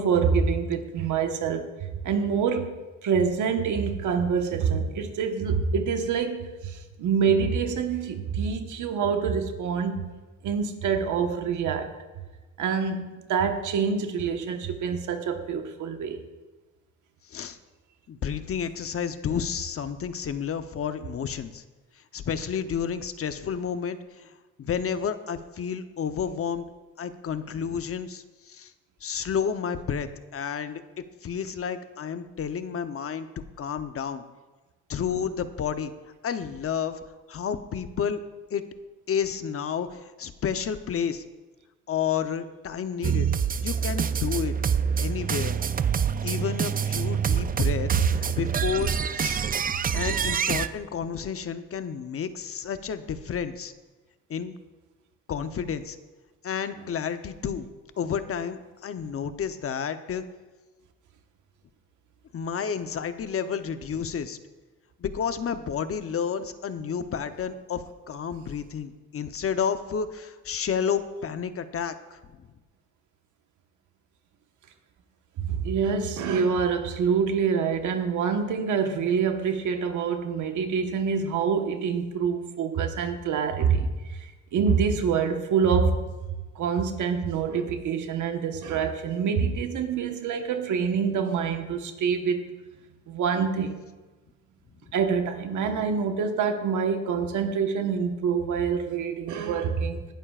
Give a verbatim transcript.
forgiving with myself and more present in conversation. It's, it's it is like meditation te- teach you how to respond instead of react, and that change relationship in such a beautiful way. Breathing exercise do something similar for emotions, especially during stressful moment. Whenever I feel overwhelmed, I conclusions slow my breath, and it feels like I am telling my mind to calm down through the body. I love how people it is now special place or time needed, you can do it anywhere. Even a few deep breaths before an important conversation can make such a difference in confidence and clarity too. Over time, I noticed that uh, my anxiety level reduces because my body learns a new pattern of calm breathing instead of uh, shallow panic attack. Yes, you are absolutely right. And one thing I really appreciate about meditation is how it improves focus and clarity. In this world full of constant notification and distraction, meditation feels like a training the mind to stay with one thing at a time. And I noticed that my concentration improved while reading, working,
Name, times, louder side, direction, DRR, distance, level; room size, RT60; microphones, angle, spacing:
voice 1, 0.0-1.7 2.0-2.7 3.0-10.1 10.4-11.9 12.6-16.2 47.9-48.0 75.4-86.0 86.5-92.4 93.1-93.8 94.9-100.0, right 6 dB, 80° right, 5 dB, 1.4 m, -26 dB
voice 2, 18.1-21.6 22.1-24.3 24.6-26.7 27.0-28.7 29.0-33.3 33.6-34.2 34.9-35.9 36.2-37.0 37.3-38.2 38.5-38.6 39.1-41.2 41.9-43.3 43.6-44.5 45.0-45.6 46.2-49.4 49.9-53.7 54.3-54.6 55.3-56.0 56.4-57.7 58.0-60.2 62.3-64.4 65.0-72.2, left 7 dB, 50° left, 10 dB, 0.8 m, -31 dB
sound 1, 43.0-50.7, right 7 dB, 30° right, 0.4 m, -26 dB
19.5 x 11.5 x 2.5 m, 1.2 s
cardioid pair, 90°, 30 cm